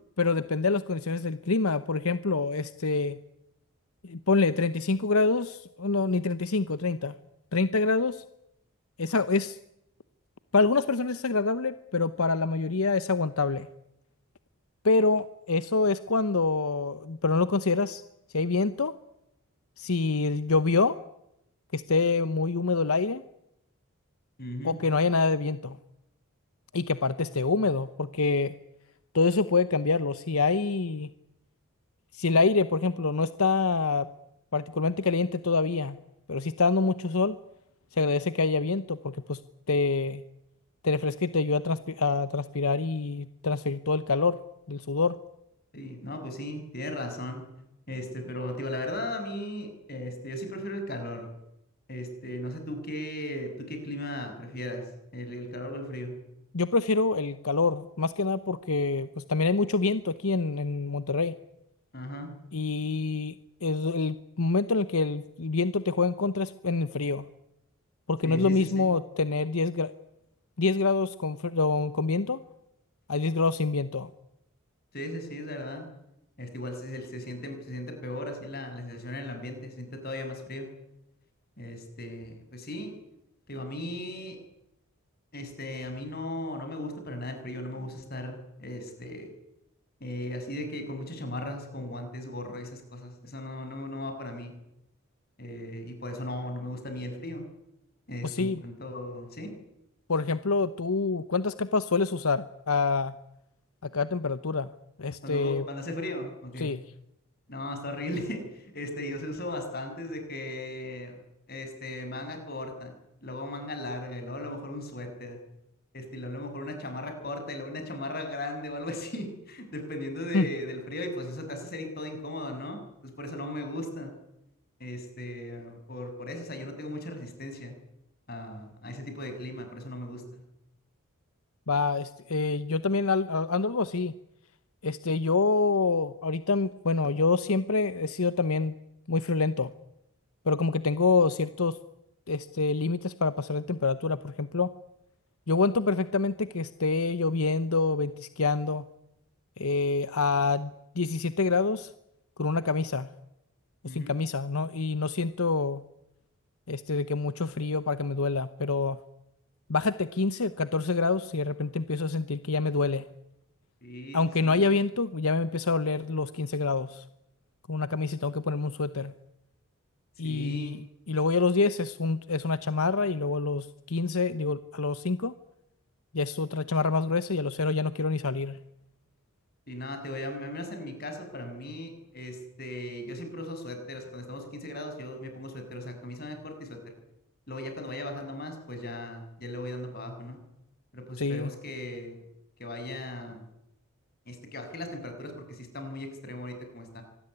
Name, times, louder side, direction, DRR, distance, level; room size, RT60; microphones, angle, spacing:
voice 1, 0.2-3.2 4.0-7.1 7.5-8.2 9.0-9.6 10.5-13.7 14.8-18.0 18.3-18.9 19.8-21.0 21.7-23.2 24.6-25.8 26.7-28.5 29.1-31.1 32.1-34.1 34.5-36.0 36.3-37.4 37.9-39.4 39.7-40.2 40.8-44.4 44.7-45.2 56.5-61.3 62.5-63.3 63.6-67.2 68.1-69.9 70.6-72.4 73.1-74.1 98.2-98.6 100.1-103.1 103.8-104.7 105.0-105.6 106.6-106.8 120.3-120.5 131.7-134.1 134.8-138.7 139.1-139.7 140.5-141.8 142.3-144.7 145.5-148.8 149.6-150.7 150.9-151.9 152.4-153.1 153.8-155.8 156.7-159.0 159.7-163.0 164.1-167.0 167.7-169.1 170.2-170.8 171.1-175.3 176.1-178.6 191.2-191.5, left 4 dB, 80° left, 14 dB, 0.9 m, -26 dB
voice 2, 24.4-24.7 45.7-47.4 47.9-51.3 51.9-54.8 55.1-56.1 61.9-62.3 68.2-68.9 74.9-75.9 76.4-80.7 81.6-83.0 83.5-84.4 85.3-89.3 90.0-94.5 95.4-97.4 98.1-99.5 105.2-106.7 107.5-111.2 111.5-112.9 113.2-115.4 115.9-124.1 124.8-127.7 128.3-130.4 153.8-154.2 163.8-164.7 170.2-170.8 179.7-186.8 187.5-190.4 190.9-192.2 192.6-193.4 194.3-197.0, left 1 dB, 45° left, 7 dB, 7.4 m, -37 dB
25.0 x 19.5 x 9.9 m, 0.83 s
head